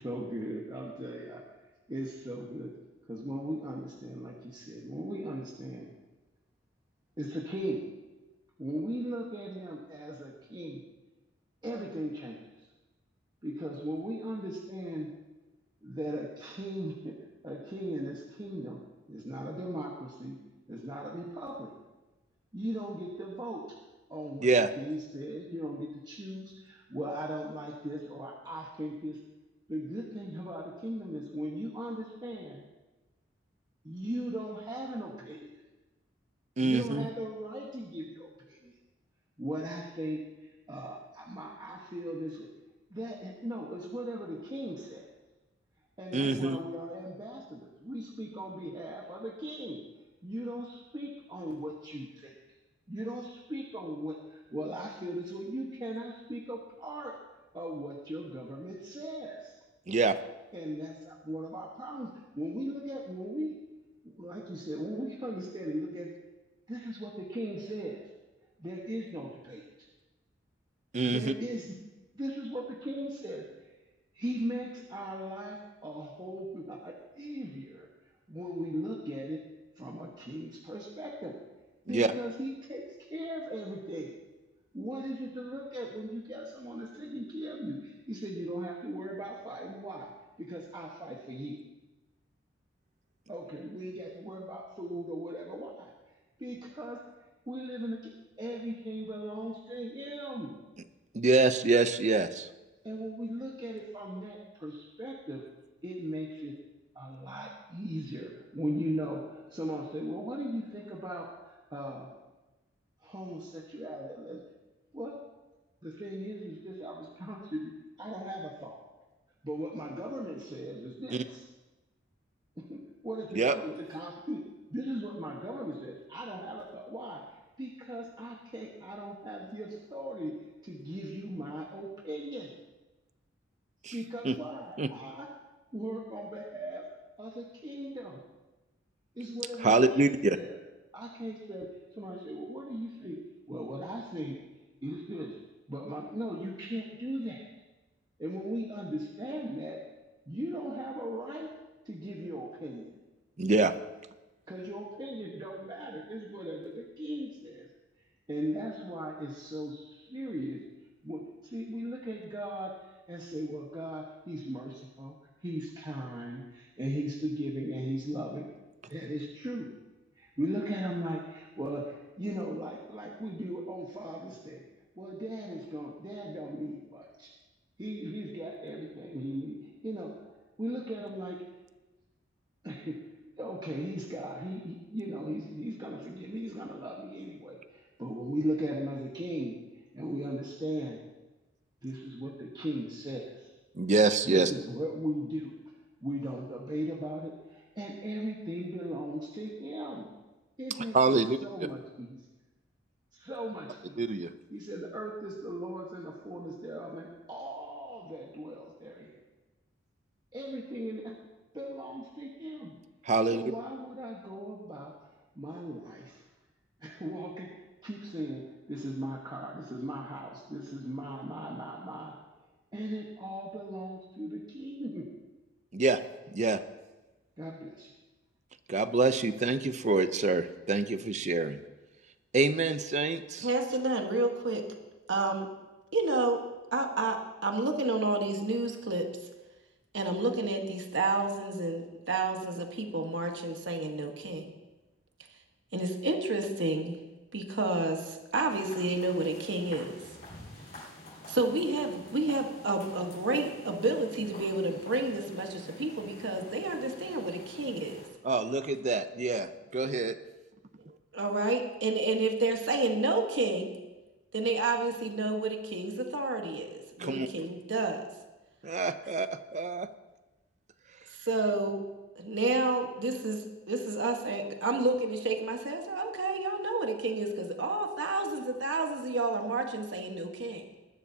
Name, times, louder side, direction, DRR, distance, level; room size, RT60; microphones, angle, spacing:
voice 1, 0.0-1.4 1.9-2.7 3.1-5.9 7.2-7.8 8.6-10.8 11.6-12.4 13.4-15.1 15.8-17.1 17.4-18.8 19.1-20.4 20.7-21.7 22.5-23.6 24.1-24.5 24.8-29.2 29.7-32.6 33.8-35.5 36.6-38.7 39.4-42.5 42.9-45.1 46.0-49.8 50.2-52.3 52.9-57.1 57.5-59.6 60.5-62.1 62.4-63.5 64.0-66.1 66.7-68.0 68.6-69.6 71.0-71.7 72.1-73.7 74.1-77.9 78.3-79.4 79.8-81.3 81.9-82.8 83.1-84.1 84.7-90.1 90.4-91.6 93.3-95.9 96.4-97.0 97.5-98.1 98.4-100.5 102.8-105.4 105.8-106.5 106.9-112.1 113.0-114.4 114.9-115.2 115.8-118.8 119.4-121.4 122.6-124.4 124.7-127.2 127.6-130.3 130.6-132.6 133.9-135.3 135.7-136.8 137.2-138.2 139.1-140.6 140.9-143.2 143.5-144.4 144.8-145.4 145.7-147.5 148.2-149.8 150.3-151.5 151.8-153.0 154.5-157.7 158.3-160.6 161.0-162.7 163.1-165.1 165.4-168.4 168.9-169.7 170.2-174.6 175.0-177.3 177.8-180.3 180.6-181.4 182.6-183.0 183.3-189.6 189.9-191.0 191.8-193.5 194.3-195.5 196.0-200.1 200.6-202.2 203.1-204.0 204.5-209.2 210.3-211.1 211.5-212.7 213.2-215.1 215.3-216.2 216.8-222.1 222.7-225.1 227.4-227.9, equal, 20° right, -2 dB, 1.3 m, -38 dB
voice 2, 36.6-37.1 46.1-46.6 59.9-60.2 70.9-71.3 81.9-82.1 101.1-102.5 121.1-121.2 123.3-123.6 133.8-133.9 134.2-134.4 134.8-134.9 139.6-140.4 153.4-153.7 193.7-194.5 200.9-201.4 204.0-204.3 213.1-213.4 225.7-226.0 226.3-226.6 228.7-231.6 232.3-233.5 258.2-260.1 260.9-261.0 267.0-267.3 268.6-269.9, right 3 dB, 40° right, 12 dB, 0.6 m, -26 dB
voice 3, 233.4-234.6 235.1-235.5 235.9-236.4 236.7-239.1 239.9-244.5 245.7-247.0 247.3-249.9 251.3-258.0 261.1-263.8 264.3-268.0 271.1-271.8 272.1-280.6, right 2 dB, 75° right, 4 dB, 1.4 m, -30 dB
sound 1, 248.5-258.1, left 1 dB, 50° left, 5.2 m, -49 dB
20.0 x 12.0 x 2.8 m, 1.1 s
head